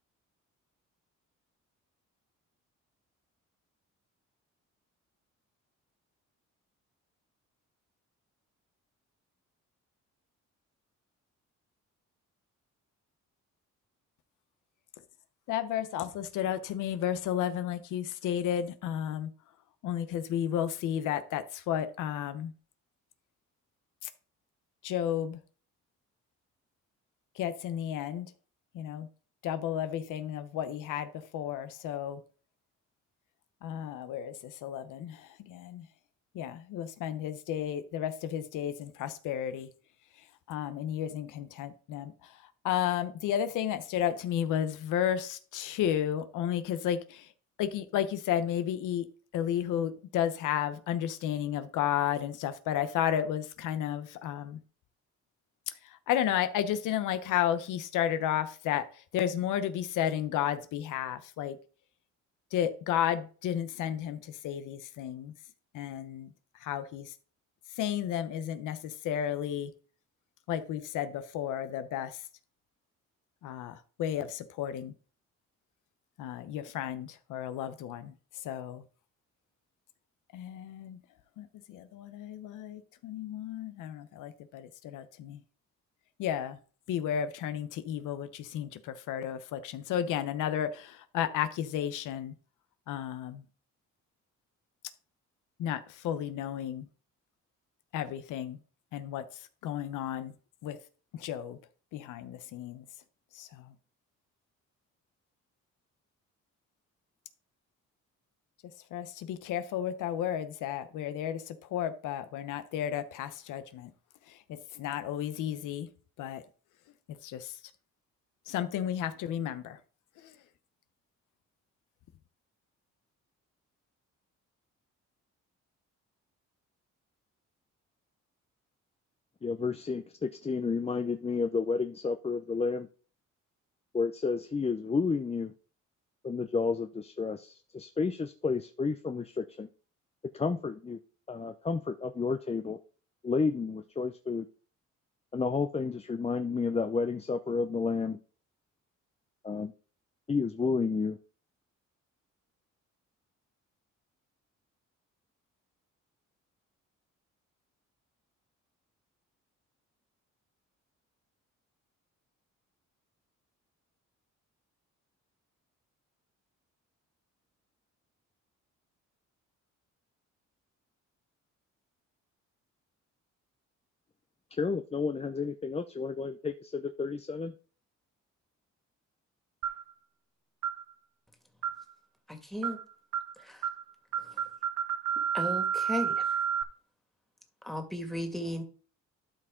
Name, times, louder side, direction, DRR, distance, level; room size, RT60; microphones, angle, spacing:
voice 1, 15.5-19.3 19.8-22.5 24.8-25.4 27.4-28.3 28.7-29.1 29.4-32.2 33.6-35.8 36.3-39.7 40.5-42.1 42.6-47.3 47.6-49.0 49.3-54.6 56.1-58.9 59.1-61.6 62.5-65.3 65.7-66.3 66.6-67.1 67.8-69.7 70.5-72.2 73.4-74.9 76.2-78.1 78.4-78.8 80.3-81.0 81.4-85.4 86.2-86.6 86.9-92.3 92.9-93.4 95.6-96.9 97.9-98.6 98.9-99.2 99.6-100.3 100.6-100.8 101.1-101.6 101.9-102.8 103.3-103.7 108.9-113.9 114.7-115.9 116.2-116.4 117.2-117.5 118.5-119.8 120.2-120.3, left 10 dB, 85° left, 11 dB, 0.9 m, -32 dB
voice 2, 129.4-132.9 133.9-135.5 136.2-139.7 140.3-141.0 141.3-142.8 143.2-144.5 145.3-148.2 149.4-149.7 150.3-151.2 174.5-177.5, left 4 dB, 20° left, 9 dB, 0.6 m, -31 dB
sound 1, 179.6-179.9 180.6-180.8 181.6-181.9 182.6-182.8 183.1-183.3 183.6-183.8 184.1-186.6, right 8 dB, 85° right, 0.9 m, -31 dB
voice 3, 182.3-182.8 183.4-183.7 184.3-184.4 185.3-186.2 187.6-188.6, equal, ahead, 3 dB, 2.1 m, -35 dB
12.5 x 4.7 x 3.8 m, 0.40 s
cardioid pair, 90°, 30 cm